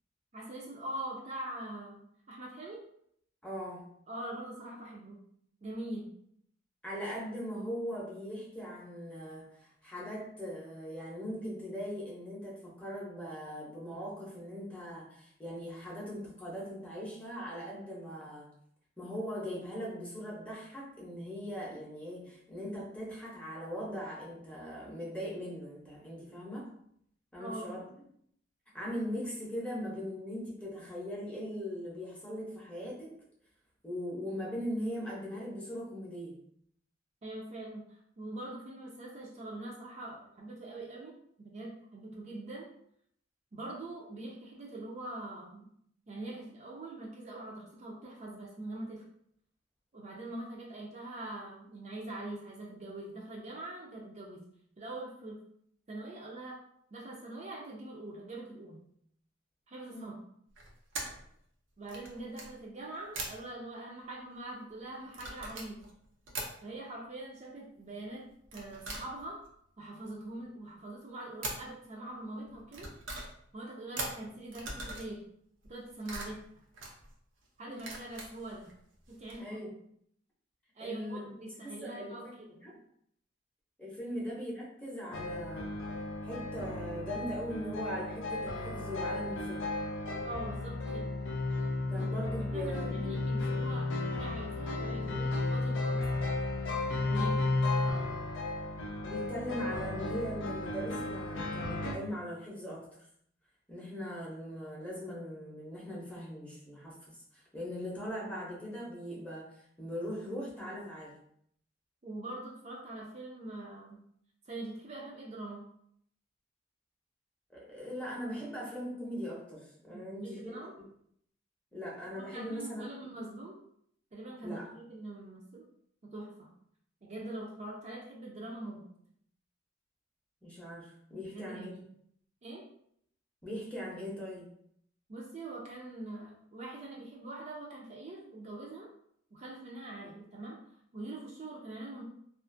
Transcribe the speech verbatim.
عسل اسود، اه بتاع احمد حلمي. اه. اه انا برضه صراحه بحبه، جميل. على قد ما هو بيحكي عن آه، حاجات آه، يعني ممكن تضايق، ان انت تفكرك ب- بمواقف، ان انت يعني حاجات انتقادات انت عايشها، على قد ما ما هو جايبها لك بصورة تضحك، ان هي يعني ايه، ان انت بتضحك على وضع انت متضايق منه، انت انت فاهمة فاهمة اه. الشعور ده. عامل ميكس كده ما بين ان انت بتتخيلي ايه اللي بيحصل لك في حياتك، و- وما بين ان هي مقدمها لك بصورة كوميدية. ايوه فعلا. وبرضه فيلم السلاسل اشتغلونها صراحه حبيته قوي قوي بجد، حبيته جدا. برضه بيحكي حته اللي هو، يعني هي كانت في الاول مركزه قوي على دراستها وبتحفظ بس من غير ما تفهم. وبعدين مامتها جت قالت لها يعني عايزه عريس، عايزه تتجوزي، داخله الجامعه انت هتتجوزي. في الاول في الثانويه قال لها داخله الثانويه انت تجيبي الاولى، جابت الاولى، حفظ صم. بعدين جت دخلت الجامعه قال لها اللي هو اهم حاجه في المعهد، بتقول لها اهم حاجه العريس. فهي حرفيا شافت بيانات آه، صحابها وحفظتهم وحفظتهم وقعدت وقعدت تسمعهم لمامتها وكده. مامتها تقول لها كنسلي ده في الكتاب، وتقعد تسمع لها لحد ما قالت لها بس هو ده، انت عينك كله. ايوه. ايوه هو كان المسلسل بيستغلها بقى الفيلم وكده. ده الفيلم ده بيركز على حتة جامدة قوي، ان هو على حتة الحفظ وعالم الفهم. اه بالظبط كده. كان انت برضو ممكن تعمل ب... تعملي ايه، مش اللي هو حاجه عايزاها تقولي تقولي احفظي وخلاص. ليه؟ بيتكلم على ان هي ان مدرسنا كانت قايمة على الحفظ اكتر، ان احنا ن- لازم ان احنا نفهم مش نحفظ، لان اللي طالع بعد كده بيبقى بنروح روح تعالى تعالى. وبرضه اتفرجت على فيلم آه، ثانية، انت بتحبي افلام ايه دراما؟ أه، لا انا بحب افلام الكوميدي اكتر. أه، انت ليكي في في دراما؟ لا انا اتفرجت على بحب فيلم اسمه مثلا. غالب المظلوم، تقريبا كان لا. دحيح اللي ممثله. ده تحفة بجد، لو اتفرجت عليه تحب الدراما موت. مش عارف بيحكي بجد عن ايه. جميل. ايه؟ بيحكي عن ايه طيب. بصي هو كان واحد يعني بيحب واحدة، هو كان فقير واتجوزها وخلف منها عيل تمام. مديره في الشغل كان عينه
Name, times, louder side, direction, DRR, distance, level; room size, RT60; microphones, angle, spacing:
voice 1, 0.3-2.8 4.1-5.2 5.6-6.1 27.4-27.7 37.2-42.7 43.5-45.6 46.1-49.0 49.9-54.4 54.8-55.4 55.9-56.6 56.9-58.8 59.7-60.2 61.8-65.8 66.6-68.3 68.5-69.4 69.8-72.9 73.5-75.2 75.7-76.4 77.6-78.7 79.1-79.6 80.8-82.6 90.2-91.1 92.0-92.1 92.5-96.0 96.6-97.4 112.0-114.0 114.5-115.7 119.9-120.7 122.1-123.6 124.1-125.6 126.0-126.5 127.0-128.9 131.2-131.8 132.4-132.7 135.1-138.9 139.3-140.6 140.9-142.0, right 2 dB, 40° right, -2 dB, 0.4 m, -43 dB
voice 2, 3.4-3.9 6.8-9.5 9.8-18.5 19.0-26.7 27.3-27.9 28.7-33.1 33.8-36.3 59.9-60.0 77.7-77.8 79.4-79.7 80.8-81.3 81.6-82.1 82.6-82.8 83.8-85.7 86.2-89.6 91.9-93.2 97.2-97.3 99.0-102.9 103.7-109.5 109.8-111.1 117.5-120.5 121.7-122.8 124.4-124.7 130.4-131.7 133.4-134.5, equal, 5° left, -5 dB, 0.7 m, -40 dB
sound 1, 60.6-61.3 61.8-62.5 63.1-63.5 65.0-66.5 68.5-69.5 71.4-71.7 72.5-73.4 74.0-75.1 75.6-77.1 77.8-78.7 79.0-79.4, right 2 dB, 90° right, 0.6 m, -41 dB
sound 2, 85.1-101.9, left 2 dB, 75° left, 0.5 m, -34 dB
2.4 x 2.4 x 2.5 m, 0.68 s
head